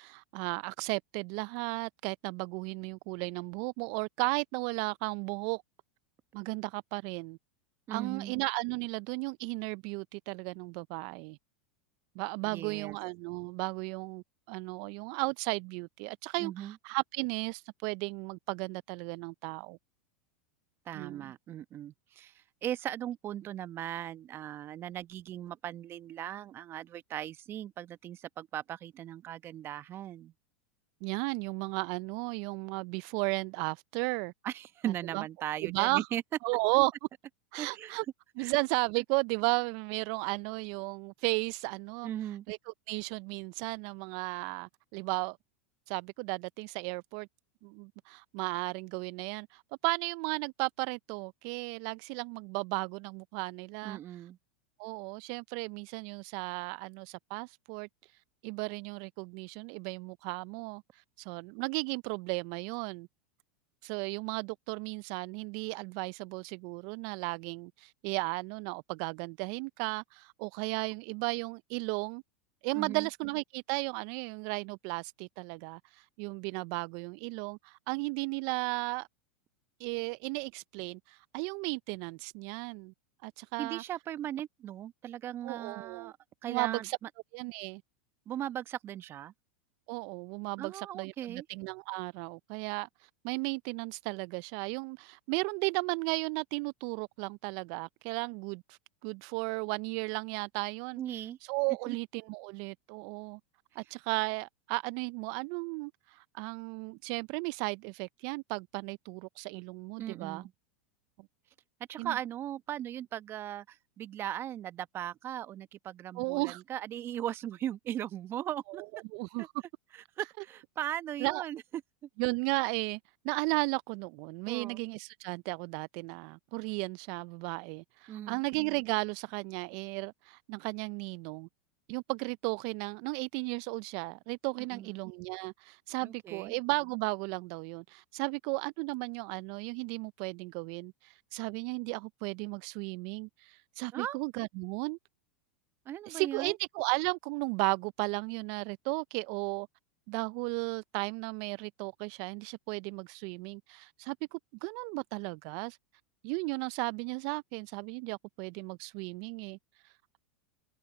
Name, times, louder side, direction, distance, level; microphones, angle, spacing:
voice 1, 0.0-5.6 6.3-7.4 7.9-11.4 12.2-19.8 20.9-21.2 31.0-34.3 35.1-35.2 35.6-36.1 36.4-36.9 37.5-38.0 38.4-42.1 42.5-42.6 42.9-45.4 45.9-47.3 47.6-54.0 54.8-57.9 58.4-63.1 63.8-72.2 72.6-79.1 79.8-82.9 83.2-83.8 85.4-86.1 86.5-87.0 87.3-87.8 89.9-101.0 101.4-103.4 103.8-110.5 112.0-112.1 116.2-116.6 119.1-119.5 121.2-121.4 122.2-123.0 123.2-131.5 131.9-145.0 146.1-149.7 150.1-155.8 156.2-159.6 159.8-159.9, right 29 dB, 55° right, 0.6 m, -35 dB
voice 2, 7.9-8.3 12.4-13.0 16.4-16.8 20.8-30.3 34.4-36.2 37.6-37.9 38.4-38.5 39.0-39.1 42.0-42.5 53.8-54.4 72.7-73.1 83.6-86.2 86.4-87.1 88.3-89.3 90.6-91.5 101.0-101.4 101.9-102.0 110.0-110.5 111.9-118.8 119.4-119.5 119.9-121.6 122.0-122.1 124.5-124.8 128.1-128.4 134.6-135.0 136.0-136.5 143.9-144.2 145.8-146.6, right 11 dB, 35° right, 1.1 m, -38 dB
hypercardioid pair, 95°, 7 cm